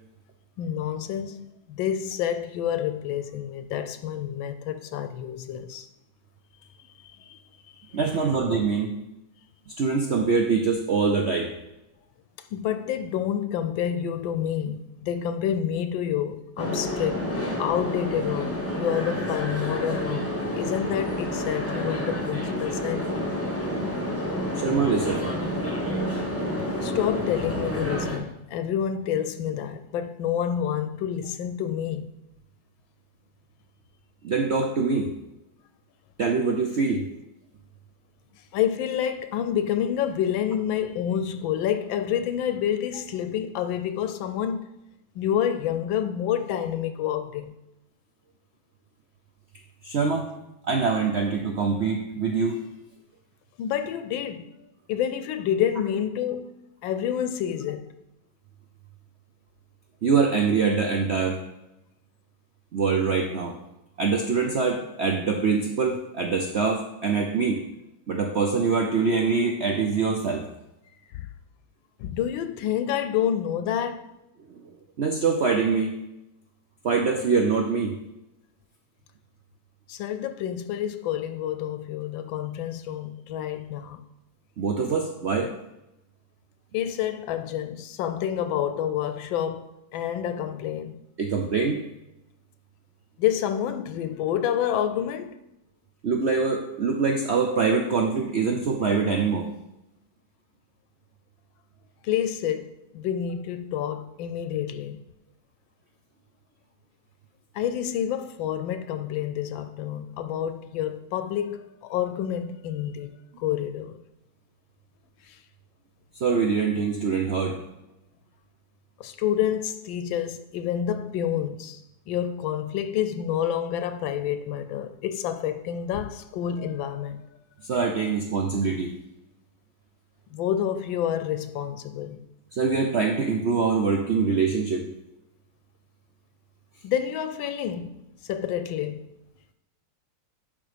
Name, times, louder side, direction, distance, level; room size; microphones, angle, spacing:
voice 1, 0.6-5.9 7.0-7.4 7.7-8.0 12.5-17.3 17.6-20.3 20.5-23.1 26.8-32.1 38.5-44.6 45.2-47.5 53.6-54.5 54.9-56.6 56.8-57.9 71.1-71.3 72.0-74.1 79.9-84.0 86.7-91.0 93.2-95.3 102.0-105.0 107.5-114.0 115.3-115.4 119.0-127.3 130.3-132.2 136.8-138.0 138.3-139.1, left 10 dB, 85° left, 1.4 m, -28 dB
voice 2, 7.9-9.0 9.7-11.5 24.6-25.3 34.2-35.1 36.2-37.1 49.8-50.3 50.7-52.6 60.0-61.4 62.7-63.6 64.0-67.6 68.1-70.4 74.6-74.7 75.0-76.0 76.8-78.0 84.6-85.5 91.2-91.8 96.0-99.5 116.2-117.6 127.6-128.9 132.5-134.9, right 5 dB, 70° right, 0.6 m, -24 dB
sound 1, 16.6-28.2, equal, 10° left, 0.9 m, -29 dB
10.5 x 3.8 x 5.0 m
omnidirectional pair, 2.1 m